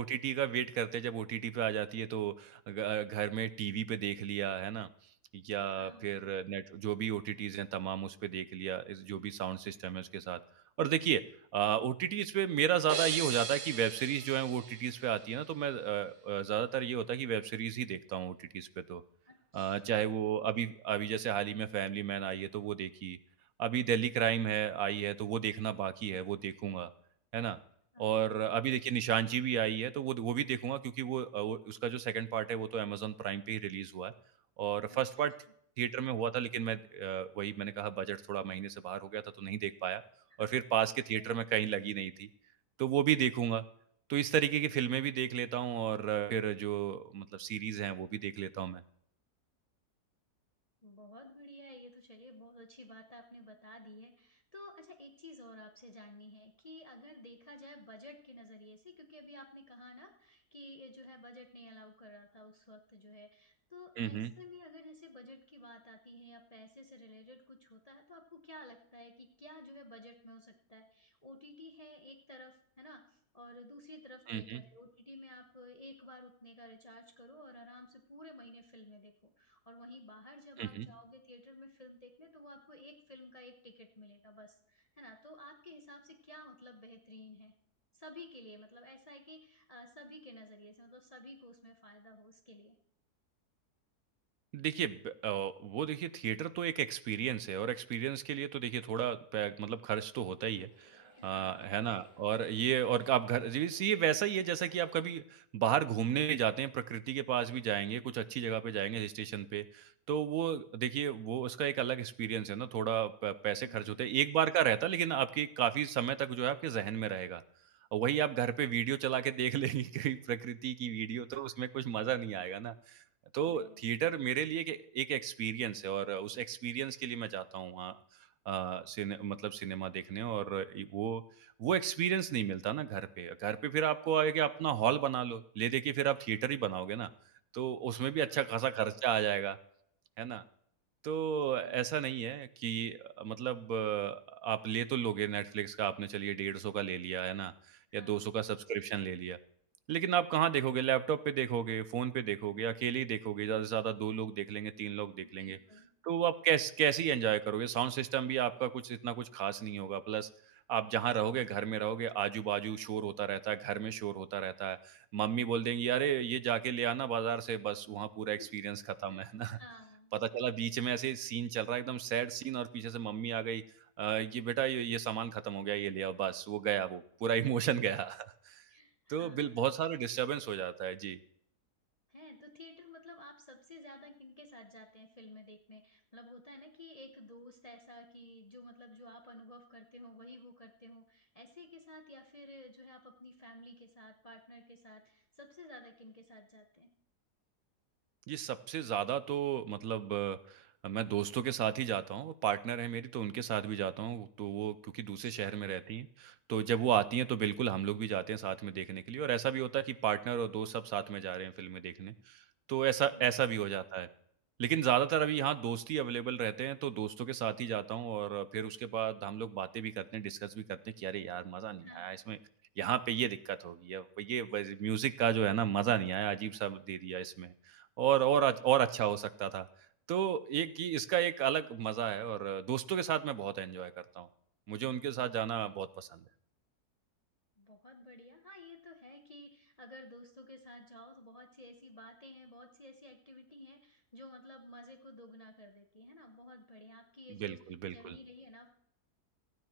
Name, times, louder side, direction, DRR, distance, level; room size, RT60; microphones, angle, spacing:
voice 1, 0.0-4.9 5.3-10.4 10.8-11.2 11.5-19.0 19.5-23.2 23.6-26.9 27.3-27.6 28.0-34.1 34.6-35.3 35.8-40.0 40.4-42.3 42.8-43.6 44.1-48.8 64.0-64.3 74.3-74.6 80.6-80.9 94.5-117.4 117.9-123.0 123.3-128.0 128.5-131.2 131.6-137.1 137.5-139.6 140.2-140.4 141.0-147.5 147.9-149.4 149.9-155.6 156.0-160.3 160.7-169.6 170.1-173.6 174.0-178.6 179.1-181.2 198.3-212.4 212.7-214.1 214.6-222.4 222.8-229.7 230.1-234.3 234.7-236.2 247.3-248.2, right 10 dB, 65° right, 14 dB, 1.1 m, -33 dB
voice 2, 5.7-6.3 19.3-20.0 27.9-28.3 34.9-35.0 35.4-35.5 40.4-40.5 41.1-41.2 50.8-87.5 87.9-92.8 101.2-101.7 113.6-114.0 120.8-120.9 123.4-123.8 138.1-138.5 141.6-141.8 147.9-148.3 155.2-155.9 168.4-168.6 169.1-170.1 177.4-177.6 178.7-179.7 182.1-196.9 205.2-205.5 213.1-213.4 221.8-222.2 235.6-235.8 237.6-248.7, left 1 dB, 25° left, 4 dB, 1.1 m, -53 dB
sound 1, 12.9-15.7, right 7 dB, 90° right, 1.6 m, -39 dB
sound 2, 100.0-105.1, equal, 15° right, 2.6 m, -62 dB
15.5 x 9.5 x 4.5 m, 0.67 s
omnidirectional pair, 1.7 m